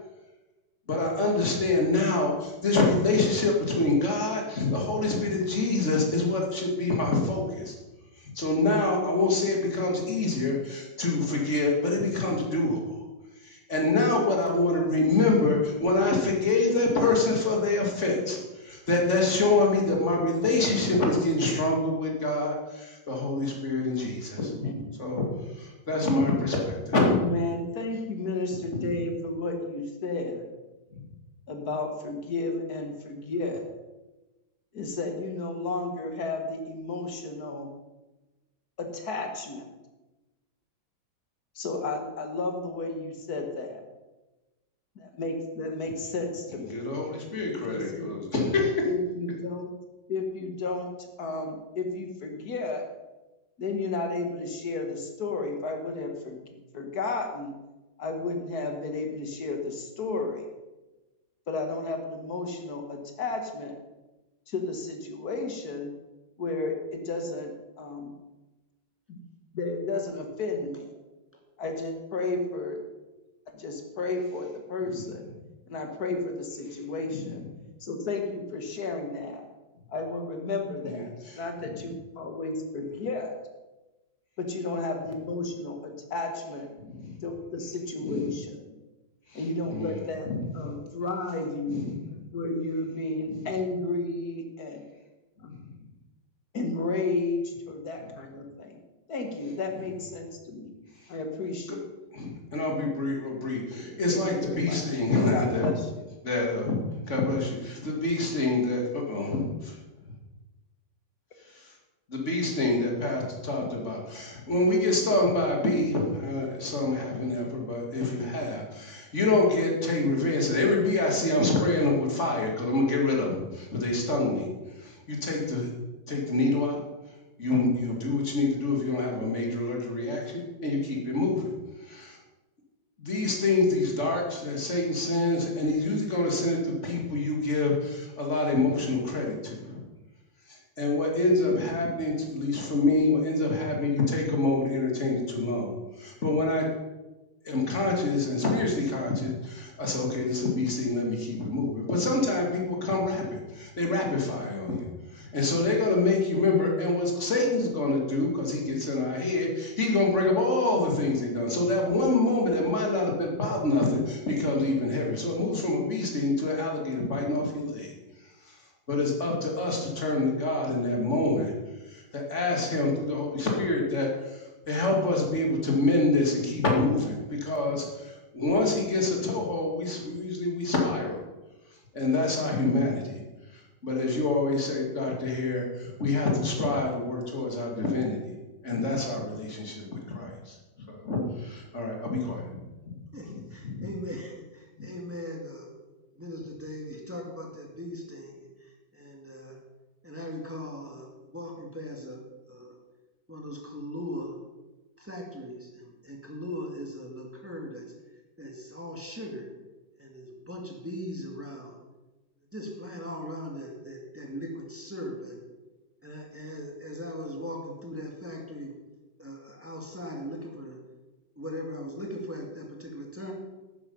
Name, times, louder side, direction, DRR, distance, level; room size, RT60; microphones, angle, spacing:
voice 1, 0.9-7.7 8.2-13.0 13.4-24.7 25.0-25.2 25.6-27.1 28.7-28.9 46.5-48.7 74.9-75.1 77.2-77.3 80.8-81.0 81.3-81.4 86.8-87.2 88.0-88.3 89.3-89.4 89.7-90.0 90.3-90.7 91.7-92.0 95.5-95.7 102.1-105.7 106.2-106.8 107.1-109.8 111.6-111.7 112.1-124.5 124.8-125.7 126.1-126.8 127.4-131.5 131.8-132.2 133.0-139.8 140.5-146.7 147.4-154.9 155.1-167.9 168.9-171.5 171.9-181.2 181.9-183.2 183.8-188.3 188.6-190.6 190.9-192.4 192.9-193.0 193.3-193.4 193.6-193.8, left 2 dB, 40° left, 0 dB, 2.6 m, -26 dB
voice 2, 24.4-25.0 26.9-30.5 31.5-33.6 34.7-37.7 38.8-39.7 41.6-43.8 45.0-46.9 47.5-48.1 48.8-49.7 50.1-52.9 53.6-56.5 56.7-57.6 58.0-60.5 61.5-63.8 64.5-65.9 66.4-67.5 67.8-68.1 69.1-69.2 69.5-70.9 71.6-72.8 73.5-75.3 75.7-77.4 77.8-79.5 79.9-83.3 84.4-86.7 87.2-88.6 89.3-91.9 92.3-94.9 95.4-95.5 96.5-98.8 99.1-100.7 101.1-101.8 103.7-104.8 105.3-105.8, left 3 dB, 55° left, 4 dB, 2.0 m, -32 dB
voice 3, 193.1-195.8 196.1-199.6 200.0-202.7 203.3-204.4 205.0-207.8 208.4-209.5 210.0-211.8 212.5-215.4 216.0-218.7 219.2-220.8 221.4-223.3, equal, 5° right, 0 dB, 2.0 m, -39 dB
11.5 x 9.6 x 5.4 m, 1.1 s
omnidirectional pair, 2.0 m